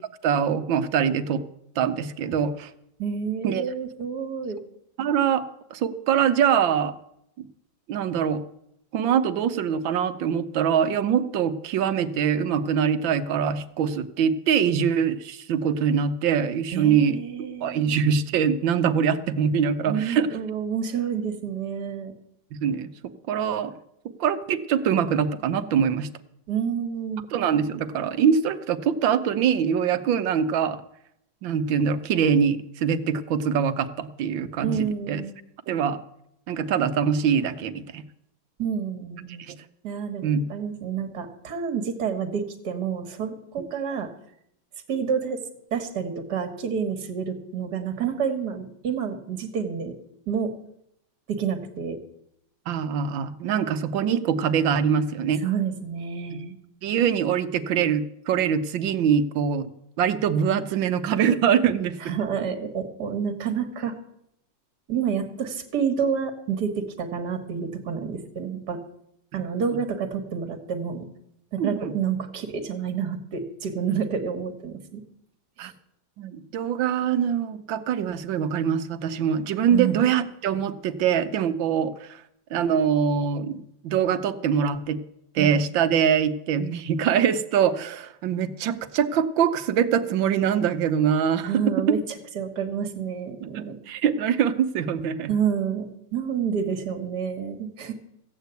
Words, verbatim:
キャラクターを、まあ、ふたりで撮ったんですけど、へで、え、すごい。そっから、そっからじゃあ、なんだろう、この後どうするのかなって思ったら、いや、もっと極めて上手くなりたいから引っ越すって言って移住することになって、一緒にまあ移住して、なんだこりゃって思いながらで本当面白いですね。すね、そこから、そこからちょっと上手くなったかなと思いました。うーあん。となんですよ。だから、インストラクター取った後に、ようやくなんか、なんていうんだろう、綺麗に滑っていくコツが分かったっていうう感じでん。す。では、なんかただ楽しいだけみたいなうん。感じでした。いやーでうもわかりん。ますね。なんかターン自体はできても、そこからスピードで出したりとか、綺麗に滑るのがなかなか今、今時点でもできなくて。ああ、ああ、なんかそこに一個壁がありますよそね。うですね。自由に降りてくれる、来れる次に、こう、割と分厚めの壁があるんです。はい。おおなかなか、今やっとスピードは出てきたかなっていうところなんですけど、やっぱ、あの、動画とか撮ってもらっても、なうかなか、んうん。なんか綺麗じゃないなって自分の中で思ってますね。あ動画のがっかりはすごいわかります。私も自う分でどん。やって思ってて、でもこう、あのー動画撮ってもらってうて、ん。下で行って見返すと、めちゃくちゃかっこよく滑ったつもりなんだけどな。うん、めちゃくちゃわかりますね。なりますよね。うん。なんででしょうね。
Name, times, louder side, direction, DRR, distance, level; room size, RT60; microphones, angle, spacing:
voice 1, 0.2-1.4 1.8-2.7 3.4-3.7 5.0-5.4 5.7-6.9 7.9-8.4 8.9-17.2 17.6-20.3 22.5-22.9 23.3-23.7 24.2-26.1 27.3-30.8 31.4-35.2 35.7-36.0 36.5-38.0 39.4-39.6 40.2-40.4 43.6-43.7 52.7-55.4 56.3-56.4 56.8-59.7 60.0-62.1 69.7-69.8 71.6-71.9 75.6-75.7 76.2-82.2 82.5-85.0 85.3-91.5 91.9-92.0 93.4-95.3, right 7 dB, 90° right, 11 dB, 1.6 m, -23 dB
voice 2, 3.0-4.6 16.7-17.9 19.9-22.1 26.5-27.3 34.6-35.3 38.6-39.4 39.8-44.1 44.9-45.4 45.7-50.0 50.3-50.5 51.3-52.0 55.4-56.6 62.0-64.0 64.9-68.8 69.3-71.1 71.5-75.0 75.6-75.7 79.7-80.1 85.4-85.6 91.5-92.0 92.4-93.8 95.3-97.9, right 7 dB, 60° right, 7 dB, 2.0 m, -29 dB
15.0 x 8.2 x 8.1 m, 0.78 s
omnidirectional pair, 2.0 m